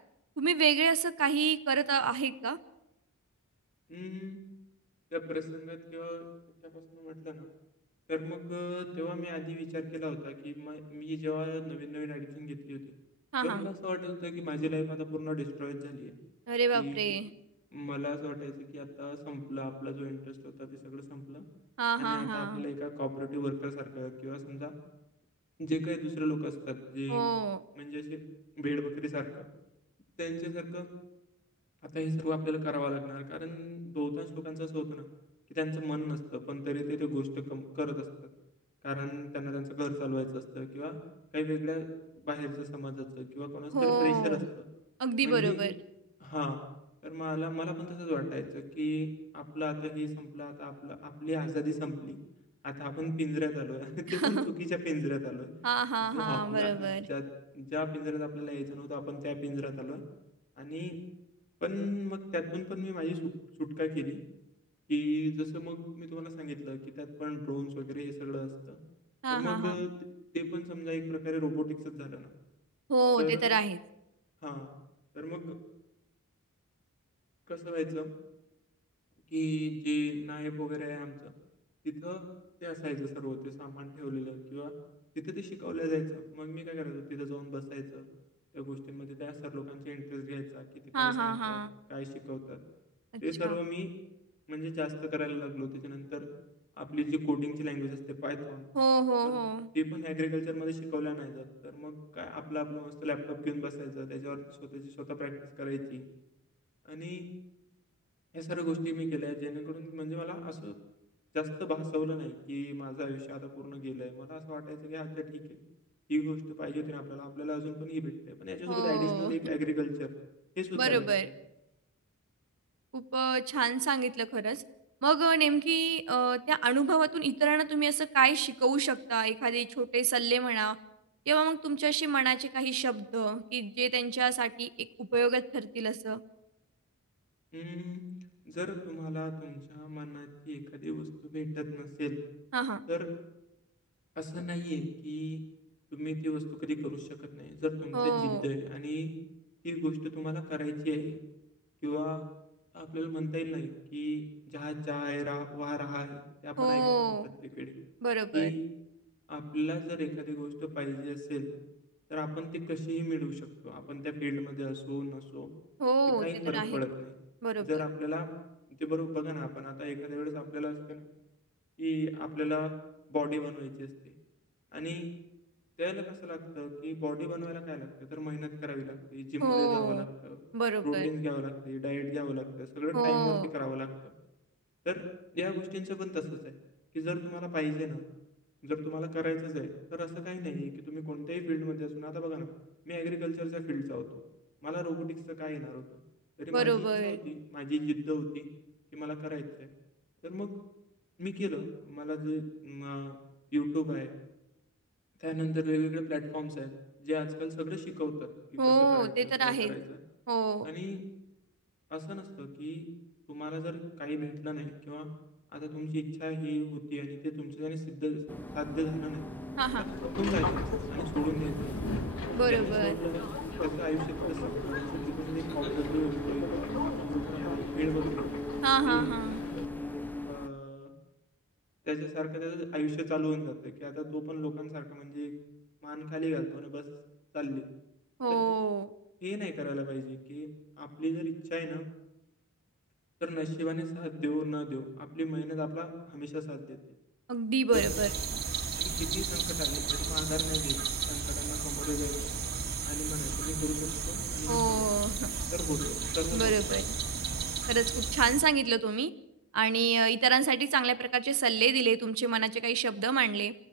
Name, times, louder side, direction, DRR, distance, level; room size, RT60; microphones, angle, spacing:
voice 1, 0.4-2.6 13.3-13.7 16.5-17.3 21.8-22.6 27.1-27.6 43.7-44.4 45.0-45.7 54.1-54.5 55.6-57.1 69.2-69.8 72.9-73.8 90.9-91.7 93.1-93.5 98.7-99.7 118.7-119.3 120.8-121.3 122.9-124.6 125.0-130.8 131.3-136.2 142.5-142.8 147.9-148.4 156.6-157.3 158.0-158.5 165.8-166.8 167.4-167.7 179.4-180.0 180.5-181.1 182.9-183.5 196.5-197.2 208.6-209.7 210.3-210.7 219.6-219.8 222.3-222.9 228.6-229.4 238.2-238.9 247.3-248.1 254.5-255.3 256.3-257.0 257.7-259.1 259.5-263.5, right 5 dB, 75° right, 15 dB, 0.9 m, -28 dB
voice 2, 3.9-4.4 5.1-6.3 6.6-7.5 8.1-12.8 13.4-16.1 16.7-17.1 17.7-21.4 22.0-24.7 25.6-27.2 27.8-28.2 28.6-29.5 30.2-30.9 31.9-35.0 35.5-38.1 38.8-41.0 41.3-41.9 42.2-44.6 45.2-45.6 46.2-46.6 47.0-52.2 52.6-55.5 55.8-57.2 57.5-60.0 60.6-61.0 61.6-63.3 63.6-64.2 64.9-68.8 69.3-70.0 70.3-72.3 73.2-73.5 74.4-74.7 75.1-75.5 77.5-78.1 79.3-81.3 81.8-82.3 82.6-84.7 85.2-88.1 88.5-90.7 91.0-91.6 91.9-92.6 93.2-93.9 94.5-96.3 96.8-98.7 99.2-99.4 99.7-106.0 106.9-107.3 108.3-110.8 111.3-115.6 116.1-120.1 120.6-121.1 137.5-138.1 138.5-142.2 142.9-143.1 144.2-145.4 145.9-147.1 147.3-149.1 149.6-151.2 151.8-152.2 152.7-154.2 154.5-157.1 157.4-157.7 158.3-158.6 159.3-161.5 162.1-165.5 166.2-167.1 167.6-168.3 168.8-171.1 171.8-172.7 173.1-174.1 174.7-175.1 175.8-180.4 180.8-184.1 184.9-185.1 185.3-186.5 186.9-188.1 188.6-192.5 192.9-194.2 194.6-195.8 196.4-198.5 198.9-199.7 200.2-200.5 201.2-203.2 203.5-204.1 205.2-206.7 207.0-208.6 208.9-209.1 209.4-210.0 210.6-211.0 211.9-212.9 213.3-215.1 215.5-218.2 218.5-219.3 219.8-219.9 220.2-222.0 222.5-223.3 223.6-228.3 228.9-230.0 230.3-230.9 231.9-235.3 235.8-236.8 237.3-237.7 238.3-238.4 239.2-240.5 240.8-241.9 243.2-246.8 247.7-247.9 248.8-250.8 251.1-252.3 252.8-254.9 255.5-256.8, left 1 dB, 35° left, 4 dB, 3.8 m, -36 dB
sound 1, 218.3-230.5, left 1 dB, 10° left, 1.0 m, -39 dB
Subway metro underground, 219.6-229.7, left 2 dB, 70° left, 1.9 m, -37 dB
sound 2, 247.7-258.4, right 5 dB, 50° right, 2.8 m, -34 dB
26.5 x 16.5 x 6.4 m, 0.85 s
head